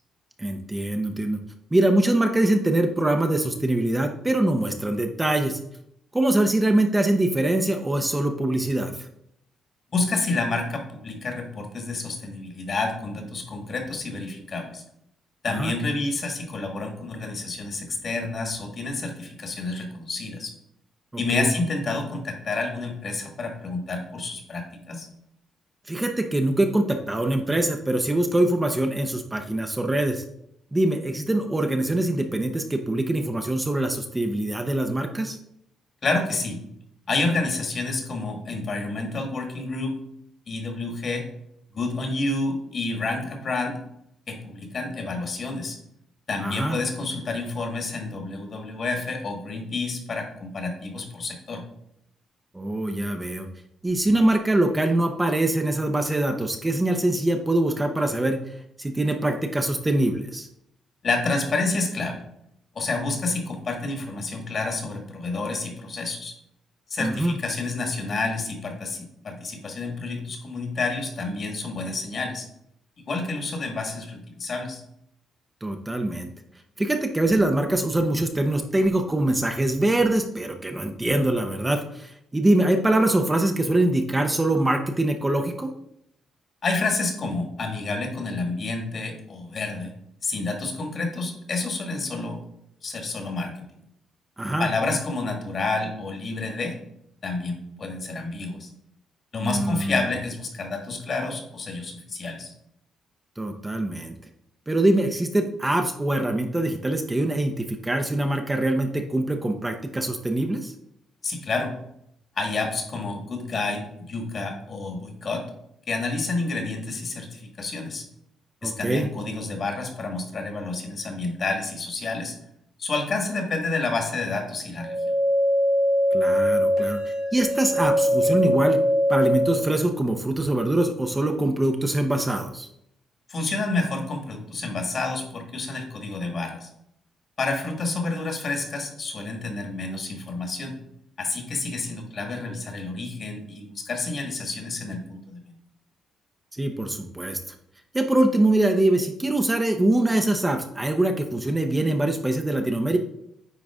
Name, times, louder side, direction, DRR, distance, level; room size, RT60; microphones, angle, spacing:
voice 1, 0.4-1.4 1.7-5.6 6.1-9.1 15.5-15.7 21.1-21.5 25.9-30.2 30.7-35.4 46.4-46.8 52.5-53.5 53.8-60.5 67.0-67.4 75.6-76.3 76.8-85.7 94.4-94.7 99.4-100.1 103.4-104.2 104.7-110.7 118.6-119.1 126.1-128.8 129.1-132.7 146.5-147.4 147.9-153.0, right 1 dB, 15° right, 4 dB, 0.7 m, -23 dB
voice 2, 9.9-14.8 15.4-20.5 21.2-25.1 36.0-36.6 37.1-40.0 40.5-41.3 41.7-43.8 44.3-45.8 46.3-51.7 61.0-62.2 62.8-66.3 66.9-72.5 73.0-74.8 86.6-89.9 90.2-92.4 92.8-93.7 94.6-96.8 97.2-98.7 99.3-102.5 111.2-111.8 112.4-115.4 115.9-118.0 118.6-122.4 122.8-125.0 133.3-136.7 137.4-140.8 141.2-145.4, left 3 dB, 50° left, 3 dB, 1.7 m, -29 dB
sound 1, 124.8-129.7, equal, 65° right, 1.8 m, -22 dB
9.4 x 3.9 x 3.6 m, 0.76 s
cardioid pair, 95°, 0 cm